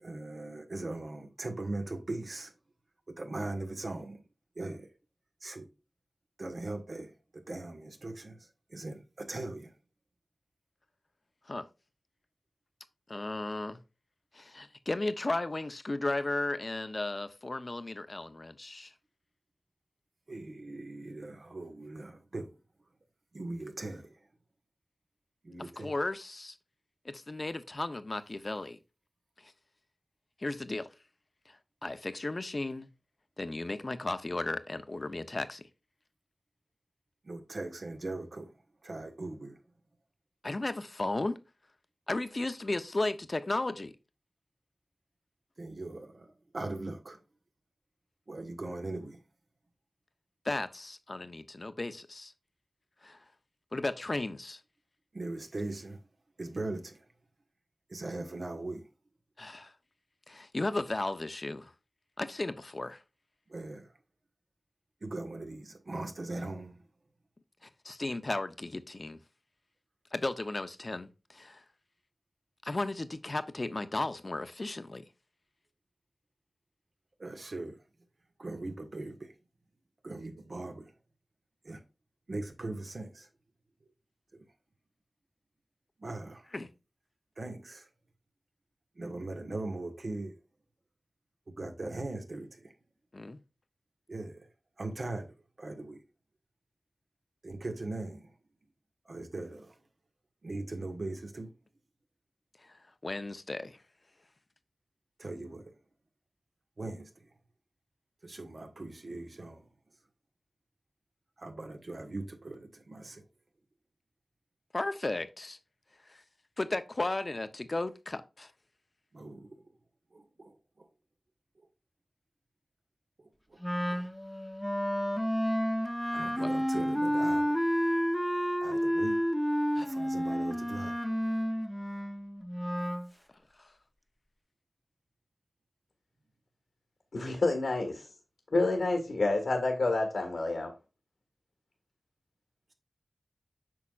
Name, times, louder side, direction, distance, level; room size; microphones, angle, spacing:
voice 1, 0.0-2.5 3.2-4.2 4.5-4.9 5.4-5.7 6.4-9.7 20.3-22.5 23.3-24.2 25.4-25.9 37.2-38.5 38.8-39.6 45.6-47.2 48.3-49.2 55.1-56.0 56.4-57.0 57.9-58.9 63.5-63.9 65.0-66.8 77.2-77.8 78.4-79.3 80.0-80.9 81.6-81.8 82.3-83.3 84.3-84.4 86.0-86.5 87.4-87.9 88.9-90.3 91.5-92.7 94.1-94.5 94.8-96.0 97.4-98.3 99.0-99.8 100.4-101.5 105.2-105.7 106.8-107.3 108.2-109.7 111.4-113.2 119.1-119.6 120.1-120.9 123.5-123.6 123.9-124.1 126.1-127.6 128.6-129.2 129.8-131.0, right 2 dB, 60° right, 1.6 m, -40 dB
voice 2, 13.1-13.8 14.3-18.9 25.6-26.6 27.0-28.8 29.4-29.5 30.4-30.9 31.5-32.9 33.4-35.6 40.4-41.4 42.1-43.9 50.4-52.3 53.0-53.2 53.7-54.6 59.4-59.7 60.3-61.7 62.2-63.0 67.6-69.2 70.1-71.6 72.6-75.0 86.5-86.7 93.1-93.4 102.6-103.8 114.7-115.6 116.1-116.2 116.6-118.5 126.4-126.5 129.7-129.9 133.6-133.7, left 2 dB, 40° left, 0.8 m, -35 dB
Wind instrument woodwind instrument, 123.6-133.1, equal, 5° left, 0.8 m, -30 dB
voice 3, 137.1-138.1 138.5-140.7, left 2 dB, 85° left, 1.8 m, -28 dB
8.5 x 5.7 x 2.5 m
wide cardioid pair, 70°, 0 cm